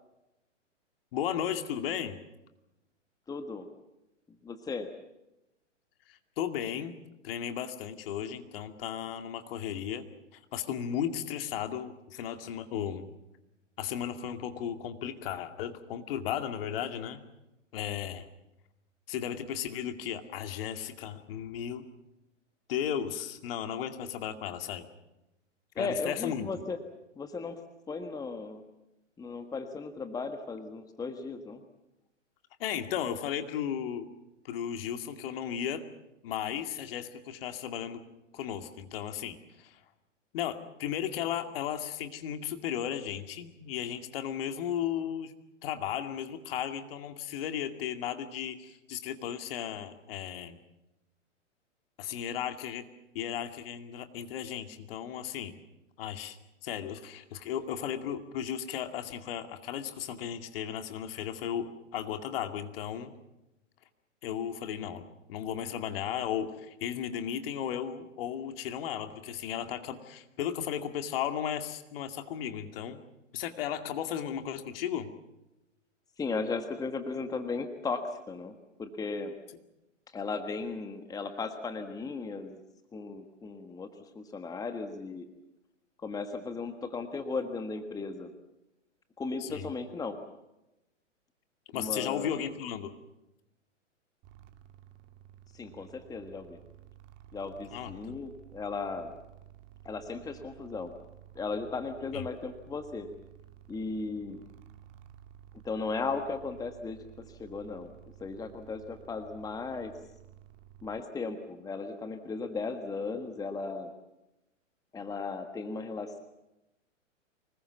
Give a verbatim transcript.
Boa noite, tudo bem? Tudo. Você? Tô bem, treinei bastante hoje, então tá numa correria, mas tô muito estressado. O final de semana, o- a semana foi um pouco complicada, conturbada, na verdade, né? É, você deve ter percebido que a Jéssica, meu Deus, não, eu não aguento mais trabalhar com ela, sério. Ela me É, eu estressa vi que muito. você, você não foi no, não apareceu no trabalho faz uns dois dias, não? É, então, eu falei pro, pro Gilson que eu não ia mais se a Jéssica continuasse trabalhando conosco. Então, assim. Não, primeiro que ela, ela se sente muito superior a gente e a gente está no mesmo trabalho, no mesmo cargo, então não precisaria ter nada de discrepância, é, assim, hierárquica, hierárquica entre, entre a gente. Então, assim, ai, sério, eu, eu falei pro, pro Gils que, assim, foi a- aquela discussão que a gente teve na segunda-feira foi o, a gota d'água, então eu falei, não, não vou mais trabalhar, ou eles me demitem, ou eu, ou tiram ela, porque assim, ela tá, acab- pelo que eu falei com o pessoal, não é, não é só comigo, então, você- ela acabou fazendo alguma coisa contigo? Sim, a Jéssica tem se apresentado bem tóxica, não? Porque ela vem, ela faz panelinhas com, com outros funcionários e começa a fazer um, tocar um terror dentro da empresa. Comigo Sim. pessoalmente não, Mas você já ouviu alguém mas falando? sim, com certeza, já ouvi. Já ouvi Ah, tá. sim. Ela, ela sempre fez confusão. Ela já está na empresa há mais Sim. tempo que você. E então não é algo que acontece desde que você chegou, não. Isso aí já acontece já faz mais mais tempo. Ela já está na empresa há dez anos. Ela ela tem uma relação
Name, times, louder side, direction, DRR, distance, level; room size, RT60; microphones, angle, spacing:
voice 1, 1.1-2.2 6.1-6.9 7.2-10.1 10.3-13.1 13.8-17.2 17.7-18.3 19.1-21.9 22.7-24.9 25.8-26.5 32.6-34.1 34.4-35.9 36.2-38.0 38.3-39.8 40.3-45.3 45.6-50.6 52.0-52.8 53.1-55.6 56.0-56.4 56.6-63.1 64.2-73.0 73.3-75.1 89.4-89.7 91.7-92.9 97.7-98.2 102.1-102.3, left 9 dB, 50° left, 8 dB, 2.4 m, -35 dB
voice 2, 3.3-3.7 4.4-4.9 25.7-26.8 27.2-27.5 27.9-28.6 29.2-31.6 76.2-78.5 78.8-79.4 80.1-82.6 82.9-83.9 84.1-85.2 86.0-88.3 89.2-90.2 91.7-92.3 95.5-96.6 97.3-99.1 99.8-100.9 101.3-103.1 103.7-104.4 105.6-107.9 108.2-109.9 110.8-113.9 114.9-116.2, left 4 dB, 10° left, 8 dB, 1.5 m, -36 dB
sound 1, 94.2-111.0, right 12 dB, 30° right, 1.9 m, -54 dB
25.0 x 21.0 x 7.3 m, 0.93 s
figure-of-eight pair, 115°, 38 cm